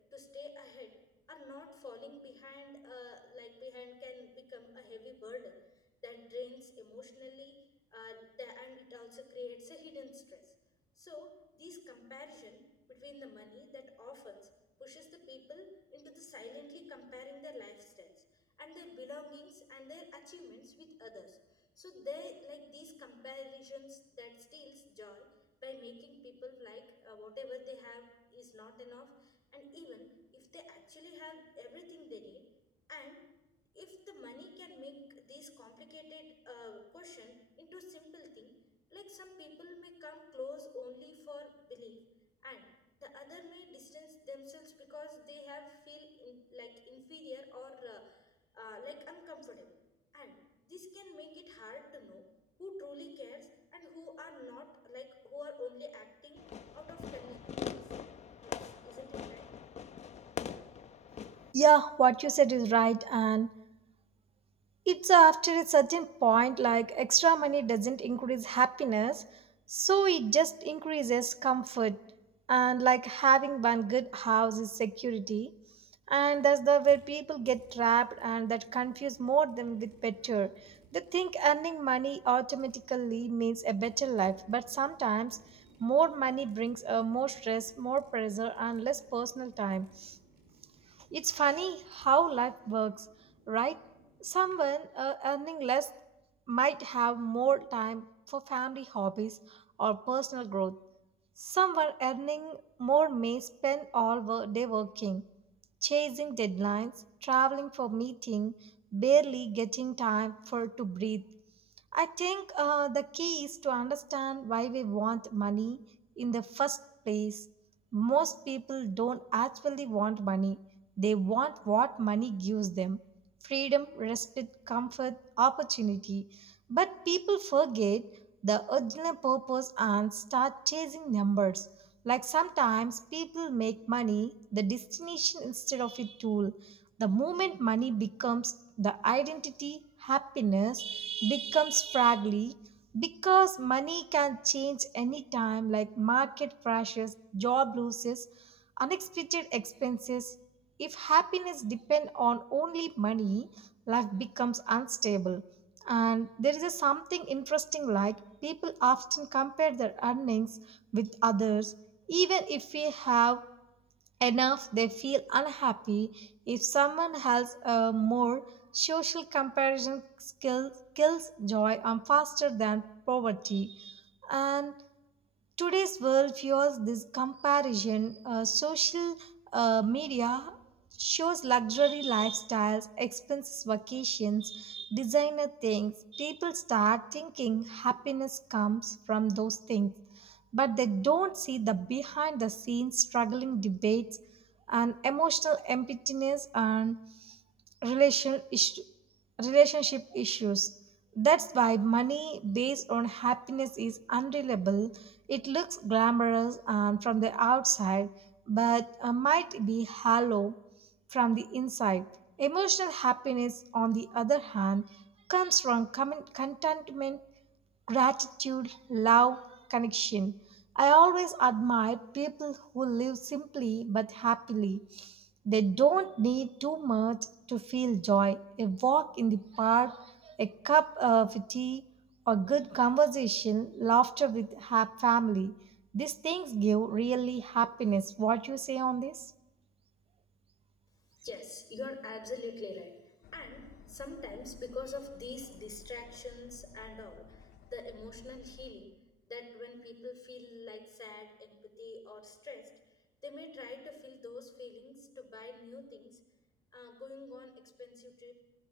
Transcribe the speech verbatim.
to stay ahead or not falling behind, uh, like behind can become a heavy burden that drains emotionally, uh, tha- and it also creates a hidden stress. So these comparison between the money that often pushes the people into the silently comparing their lifestyles and their belongings and their achievements with others. So they like these comparisons that steals joy by making people like uh, whatever they have is not enough, and even if they actually have everything they need, and if the money can make these complicated uh, question into simple thing, like some people may come close only for belief, and the other may distance themselves because they have feel in, like inferior or uh, uh, like uncomfortable, and this can make it hard to know who truly cares and who are not, like who are only acting out of convenience. Yes, isn't it right? Yeah, what you said is right. And it's after a certain point, like extra money doesn't increase happiness, so it just increases comfort. And like having one good house is security, and that's the where people get trapped and that confuse more than with better. They think earning money automatically means a better life, but sometimes more money brings uh, more stress, more pressure, and less personal time. It's funny how life works, right? Someone uh, earning less might have more time for family hobbies or personal growth. Someone earning more may spend all wo- day working, chasing deadlines, traveling for meeting, barely getting time for to breathe. I think uh, the key is to understand why we want money in the first place. Most people don't actually want money, they want what money gives them: freedom, respect, comfort, opportunity. But people forget the original purpose and start chasing numbers. Like sometimes people make money the destination instead of a tool. The moment money becomes the identity, happiness becomes fragile because money can change anytime, like market crashes, job losses, unexpected expenses. If happiness depend on only money, life becomes unstable. And there is a something interesting, like people often compare their earnings with others. Even if we have enough, they feel unhappy if someone has a more social comparison skill, kills joy and faster than poverty. And today's world fuels this comparison. Uh, social uh, media shows luxury lifestyles, expensive vacations, designer things. People start thinking happiness comes from those things, but they don't see the behind the scenes struggling debates and emotional emptiness and relation issue, relationship issues. That's why money based on happiness is unreliable. It looks glamorous and from the outside, but uh, might be hollow from the inside. Emotional happiness, on the other hand, comes from commen- contentment, gratitude, love, connection. I always admire people who live simply but happily. They don't need too much to feel joy. A walk in the park, a cup of tea, or good conversation, laughter with ha- family. These things give really happiness. What you say on this? Yes, you're absolutely right. And sometimes, because of these distractions and all, the emotional healing, that when people feel like sad, empathy, or stressed, they may try to fill those feelings to buy new things, uh, going on expensive trip,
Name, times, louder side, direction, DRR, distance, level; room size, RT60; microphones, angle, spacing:
voice 1, 0.1-1.0 1.3-7.6 7.9-10.5 11.0-14.4 14.8-25.3 25.6-32.4 32.9-33.2 33.7-38.5 38.9-42.0 42.4-42.7 43.0-49.8 50.1-50.4 50.6-52.2 52.6-57.9 58.4-59.5 241.2-248.9 249.2-256.2 256.7-258.4, left 3 dB, 20° left, 5 dB, 5.2 m, -48 dB
Fireworks, 56.4-61.5, left 7 dB, 40° left, 1.1 m, -43 dB
voice 2, 61.5-63.5 64.9-69.2 69.7-72.0 72.5-75.5 76.1-85.4 85.8-90.2 91.1-93.1 93.5-93.8 94.2-95.9 96.5-99.4 99.8-100.7 101.4-105.2 105.8-106.9 107.2-108.5 108.9-111.2 111.9-115.8 116.2-116.8 117.1-117.4 117.9-120.6 121.0-123.0 123.4-128.0 128.4-131.7 132.0-136.5 137.0-142.5 142.9-148.2 148.8-150.3 150.8-153.5 153.9-155.4 155.8-161.7 162.1-163.4 164.2-168.4 168.7-174.8 175.6-180.6 181.0-194.1 194.7-197.4 197.8-198.8 199.4-200.7 201.2-208.1 208.5-210.5 211.1-212.1 212.4-214.8 215.3-217.2 217.9-219.4 219.7-220.3 220.8-225.1 225.4-227.2 227.5-231.8 232.3-235.5 235.9-239.2, right 7 dB, 35° right, 18 dB, 0.7 m, -29 dB
sound 1, 76.3-94.7, right 3 dB, 90° right, 6.0 m, -62 dB
sound 2, 243.2-248.7, left 6 dB, 80° left, 2.6 m, -55 dB
19.0 x 18.5 x 7.4 m, 0.98 s
cardioid pair, 110°, 17 cm